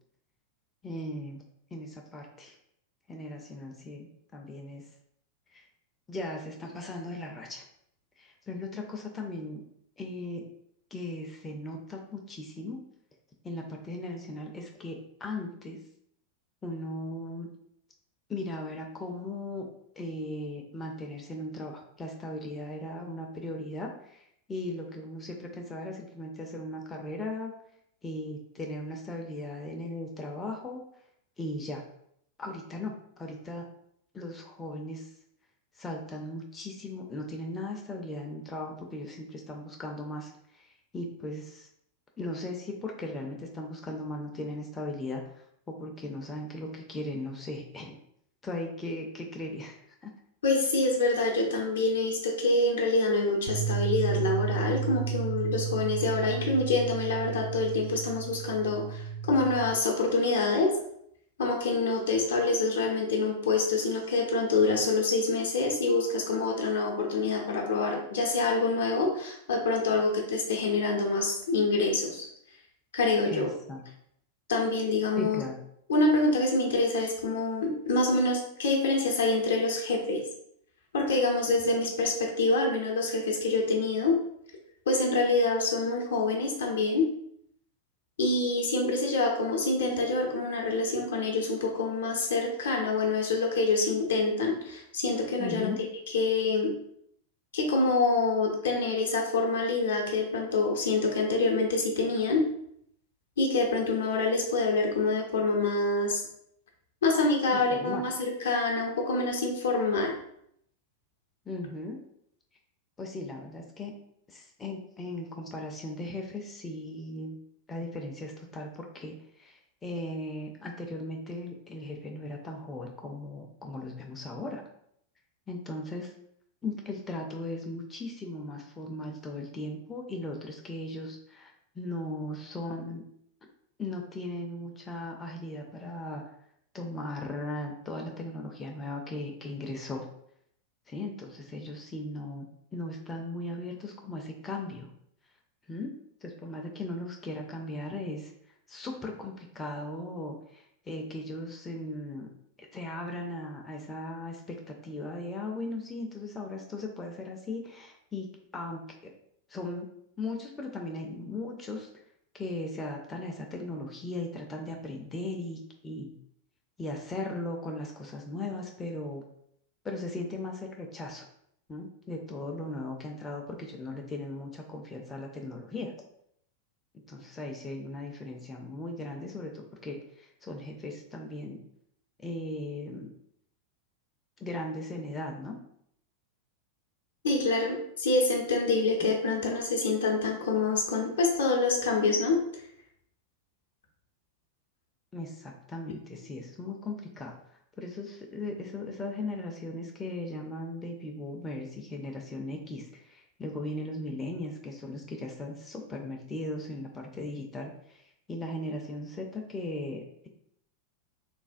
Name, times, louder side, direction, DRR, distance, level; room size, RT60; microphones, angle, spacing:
voice 1, 0.8-1.4 1.7-2.5 3.1-4.8 5.5-5.6 6.1-7.7 8.2-9.6 10.0-10.4 10.9-12.8 13.4-15.8 16.6-17.5 18.3-19.7 20.0-27.5 28.0-30.8 31.4-31.8 32.4-33.6 34.1-35.1 35.8-41.7 42.2-48.0 48.4-50.1 73.3-73.8 75.2-75.6 95.4-95.8 107.5-108.0 111.5-112.0 113.0-113.9 114.3-117.4 117.7-124.6 125.5-126.1 126.6-133.0 133.8-136.2 136.7-140.1 140.9-144.9 145.7-145.9 146.2-148.3 148.7-152.3 152.6-158.3 158.5-159.1 159.5-159.9 160.2-161.9 162.3-166.1 166.8-169.2 169.8-171.3 171.7-175.9 177.1-181.6 182.2-183.1 184.4-185.6 189.0-189.1 195.1-197.4 197.8-210.3, left 2 dB, 15° left, 1 dB, 0.4 m, -38 dB
voice 2, 50.4-60.7 61.4-72.3 72.9-73.5 74.5-75.4 75.9-80.2 80.9-84.2 84.9-87.1 88.2-95.7 96.1-96.7 97.5-102.5 103.4-106.2 107.0-110.1 187.2-192.4, left 3 dB, 65° left, 1 dB, 0.6 m, -26 dB
Bass guitar, 53.5-59.7, right 7 dB, 55° right, 0.4 m, -33 dB
3.2 x 2.1 x 2.5 m, 0.71 s
figure-of-eight pair, 90°, 0 cm